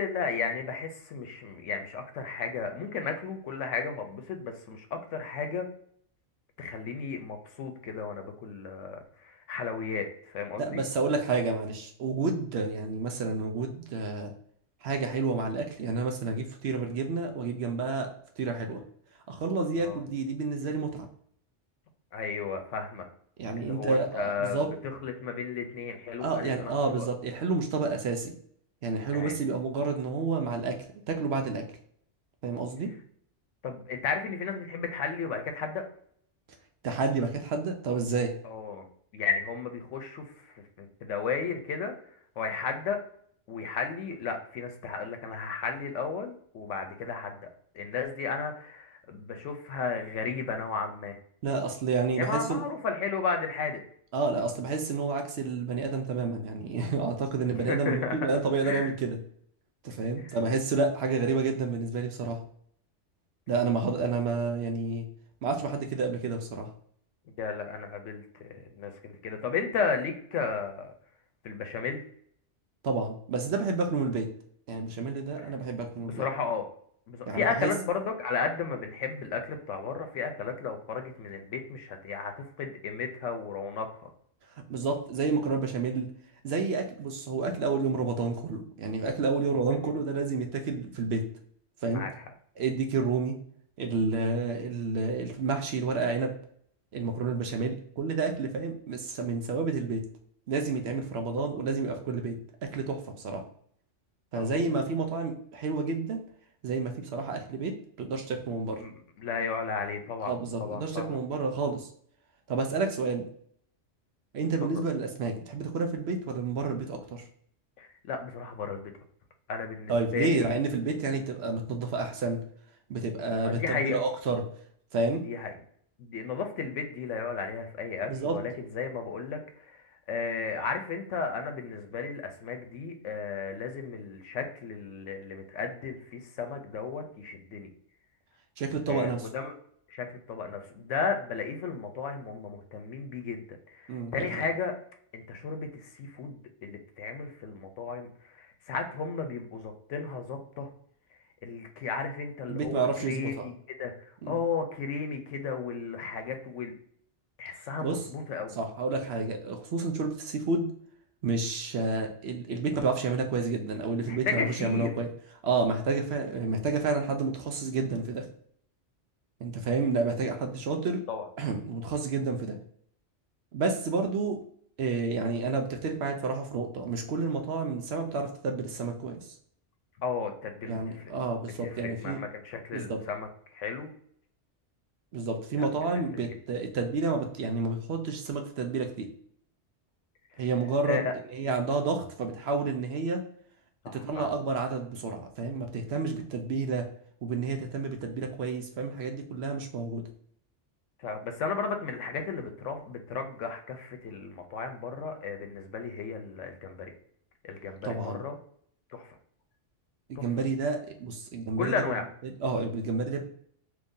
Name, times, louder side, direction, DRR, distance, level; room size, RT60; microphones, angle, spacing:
voice 1, 0.0-5.7 6.6-10.8 19.8-20.0 22.1-23.1 23.6-27.1 29.1-29.4 33.6-35.8 38.4-38.9 39.1-41.9 42.4-43.0 43.5-47.5 47.7-51.2 52.1-53.8 57.5-58.2 58.6-58.9 60.2-60.4 67.4-70.9 71.4-72.0 75.4-75.5 76.0-76.6 77.1-84.1 91.9-92.3 101.4-101.5 104.3-104.5 108.8-111.2 114.6-114.8 117.8-118.9 119.5-120.5 121.0-121.2 123.4-124.0 125.2-125.5 126.0-137.7 138.9-139.5 139.9-144.7 145.1-150.7 151.4-156.7 157.4-158.5 164.1-164.9 171.1-171.3 180.0-181.1 181.6-183.9 186.1-186.2 190.8-191.1 193.8-194.3 201.0-206.9 207.4-208.4 208.9-209.1 210.2-210.3 211.6-212.1, left 5 dB, 80° left, 6 dB, 1.0 m, -34 dB
voice 2, 10.6-14.3 14.8-18.1 18.4-18.8 19.3-21.1 23.4-24.7 26.2-28.3 28.8-30.8 31.1-31.6 32.4-32.9 36.8-38.3 51.4-52.6 54.1-59.2 59.8-62.4 63.5-65.0 65.4-66.7 72.8-74.3 74.7-76.2 77.3-77.7 84.7-86.1 86.4-91.2 91.8-92.0 92.6-93.3 93.8-96.3 96.9-100.0 100.5-103.0 103.2-103.4 104.3-106.2 106.6-107.7 108.0-108.8 110.2-111.9 112.5-113.3 114.3-117.3 119.9-122.4 122.9-124.4 124.9-125.2 128.1-128.4 138.6-139.2 143.9-144.4 152.5-153.5 154.2-154.4 157.8-158.0 158.6-160.6 161.2-165.1 165.4-168.2 169.4-171.0 171.4-172.6 173.5-174.4 174.8-179.3 180.6-182.2 182.7-183.0 185.1-189.1 190.4-191.0 191.3-193.2 193.9-196.9 197.2-200.0 207.8-208.2 210.1-211.8 212.2-213.2, right 4 dB, 65° right, 4 dB, 0.8 m, -30 dB
3.0 x 2.6 x 3.6 m, 0.64 s
omnidirectional pair, 1.2 m